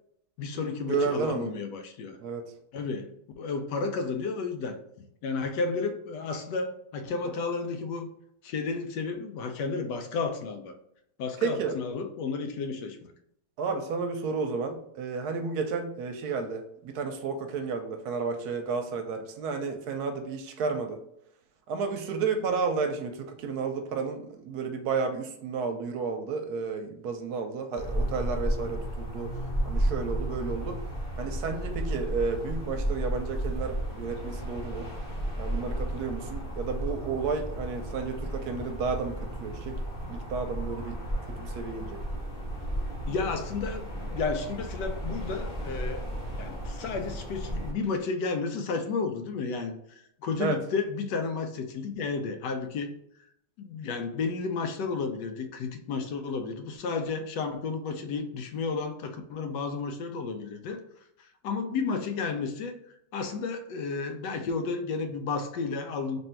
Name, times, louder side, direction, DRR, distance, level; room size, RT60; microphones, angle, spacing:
voice 1, 0.4-2.2 2.7-3.1 3.4-4.8 5.2-8.1 8.4-10.7 11.2-13.1 43.1-46.0 46.4-49.7 50.2-52.9 53.6-60.8 61.4-62.7 63.1-66.2, left 4 dB, 85° left, 7 dB, 1.2 m, -32 dB
voice 2, 0.9-1.5 2.2-2.5 11.4-11.8 13.6-21.0 21.7-29.3 29.6-30.8 31.2-34.9 35.4-39.8 40.1-41.0 41.3-42.0 50.4-50.6, right 5 dB, 75° right, 6 dB, 1.1 m, -32 dB
sound 1, 27.7-47.7, right 1 dB, 30° left, 0.9 m, -33 dB
3.2 x 2.6 x 4.3 m, 0.74 s
omnidirectional pair, 1.8 m